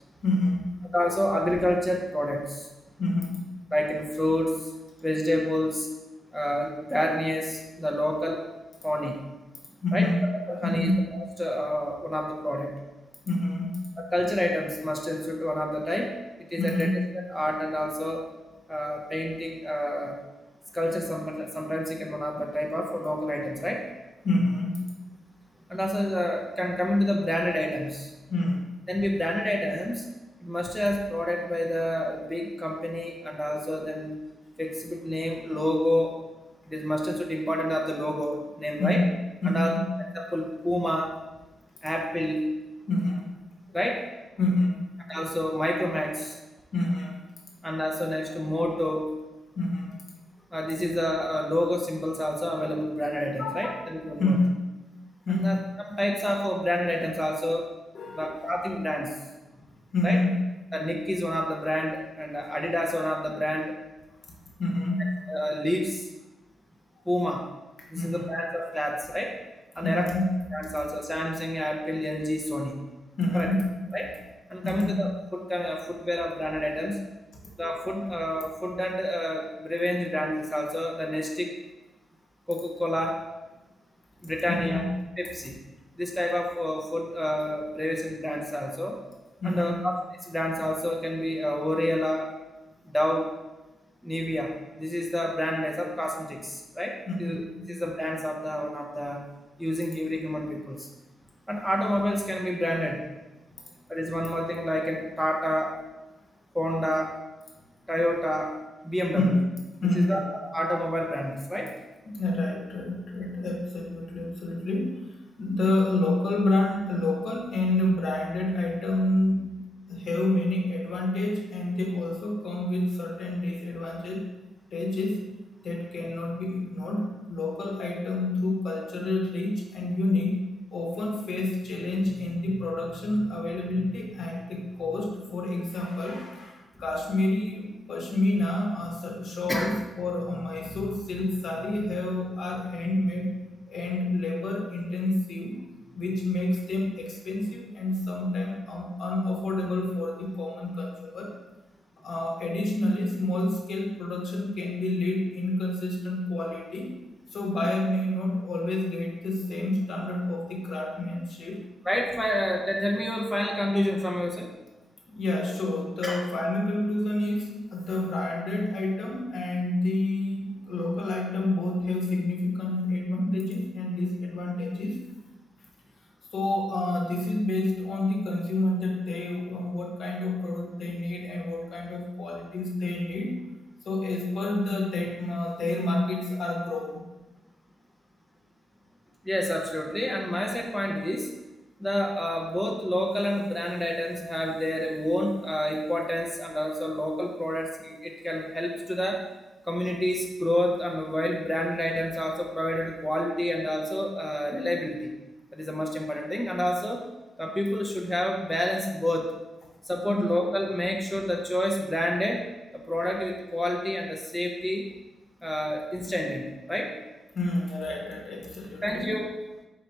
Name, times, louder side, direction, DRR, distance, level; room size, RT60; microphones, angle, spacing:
voice 1, 0.2-0.8 3.0-3.4 9.8-11.0 13.2-13.8 16.6-17.0 24.2-24.8 28.3-28.6 38.8-39.0 39.4-39.9 42.9-43.3 44.4-44.9 46.7-47.2 49.5-49.9 53.4-54.5 55.2-55.6 57.9-58.3 59.9-60.4 64.6-65.1 67.9-68.3 69.8-70.3 73.2-73.6 74.6-75.0 77.4-77.5 84.5-84.9 89.4-89.8 97.1-97.6 109.1-109.4 109.8-110.2 112.1-115.0 115.4-119.5 119.9-124.3 124.7-125.3 125.6-130.4 130.7-143.3 143.7-145.6 145.9-151.3 152.0-156.9 157.3-161.6 165.1-175.0 176.3-183.3 183.9-187.0 210.1-210.3 217.3-219.1, left 2 dB, 60° left, 0 dB, 0.9 m, -28 dB
voice 2, 0.9-2.7 3.7-4.7 5.0-5.9 6.3-8.4 8.8-9.2 9.9-10.1 10.5-12.7 14.1-16.1 16.5-16.9 17.3-18.2 18.7-20.2 20.7-23.8 25.7-28.1 28.9-30.1 30.4-34.2 34.6-36.1 36.7-39.0 39.5-39.7 40.1-41.1 41.8-42.4 43.7-44.0 45.1-46.4 47.6-49.1 50.5-54.4 55.3-55.5 56.0-57.7 58.1-59.1 60.0-60.2 60.7-63.7 65.3-66.0 67.1-67.4 67.9-69.3 69.8-70.1 70.5-72.7 73.3-73.5 73.9-74.1 74.5-77.0 77.6-81.5 82.5-83.2 84.2-84.8 85.2-85.5 86.0-88.9 89.4-89.9 90.3-92.3 92.8-93.3 94.0-99.2 99.6-100.9 101.5-103.0 103.9-105.8 106.5-107.2 107.9-108.6 108.8-109.4 110.1-111.7 139.5-139.7 161.8-164.5 166.0-166.2 189.2-191.3 191.8-199.2 199.7-205.1 205.5-207.0 207.4-209.3 209.9-212.4 212.7-214.8 215.4-216.9 218.8-219.3, left 1 dB, ahead, -1 dB, 0.5 m, -28 dB
4.3 x 2.7 x 4.3 m, 1.1 s
wide cardioid pair, 140°, 0 cm